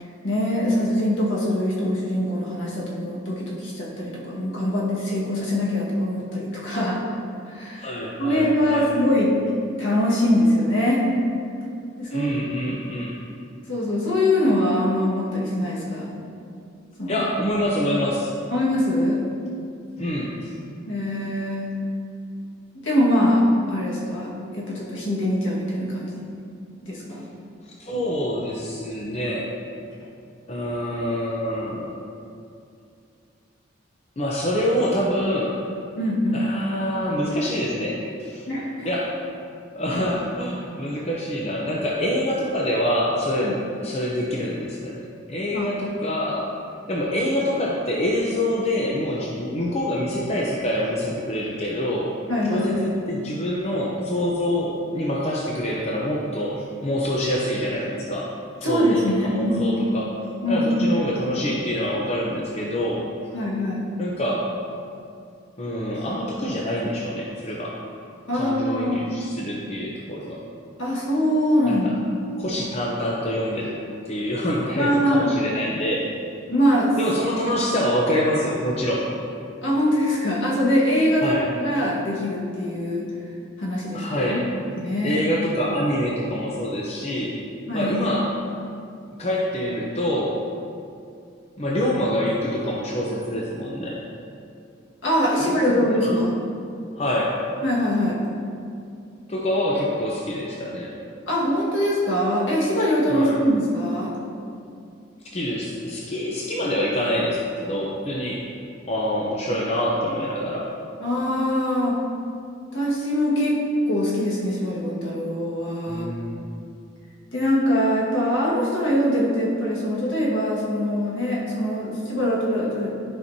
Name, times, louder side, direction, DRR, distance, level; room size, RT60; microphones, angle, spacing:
voice 1, 0.2-7.0 7.5-7.9 8.2-9.3 9.8-11.1 12.0-12.3 12.7-12.8 13.7-16.1 17.0-17.1 18.5-19.2 20.9-21.7 22.7-26.3 26.8-27.3 35.9-36.5 38.5-38.9 43.4-43.5 45.5-45.7 52.3-52.7 58.6-59.7 60.4-60.8 63.3-63.9 68.3-69.1 70.8-72.2 74.7-75.3 76.5-77.0 77.3-77.4 79.6-83.1 83.6-84.0 84.3-84.4 84.8-85.2 87.7-88.1 95.0-96.4 97.6-98.2 101.3-104.1 111.0-112.0 112.7-113.6 113.9-116.1 117.3-122.9, equal, 75° left, -5 dB, 1.7 m, -23 dB
voice 2, 7.7-8.9 12.1-13.1 17.1-18.3 20.0-20.5 27.8-29.5 30.5-32.0 34.2-35.6 36.3-38.5 38.8-39.1 39.7-46.5 46.9-52.1 52.5-58.3 58.6-60.2 60.5-63.1 64.0-64.4 65.6-67.8 68.3-70.4 71.7-71.8 72.4-73.8 74.0-76.0 77.0-79.0 81.2-81.4 83.9-84.4 85.0-87.4 87.7-88.3 89.2-90.4 91.6-94.0 95.4-96.2 96.9-97.4 99.3-100.9 103.1-103.4 105.3-108.4 108.9-110.7 115.9-116.5, equal, 35° left, -4 dB, 0.7 m, -26 dB
11.5 x 5.3 x 2.8 m, 2.4 s
head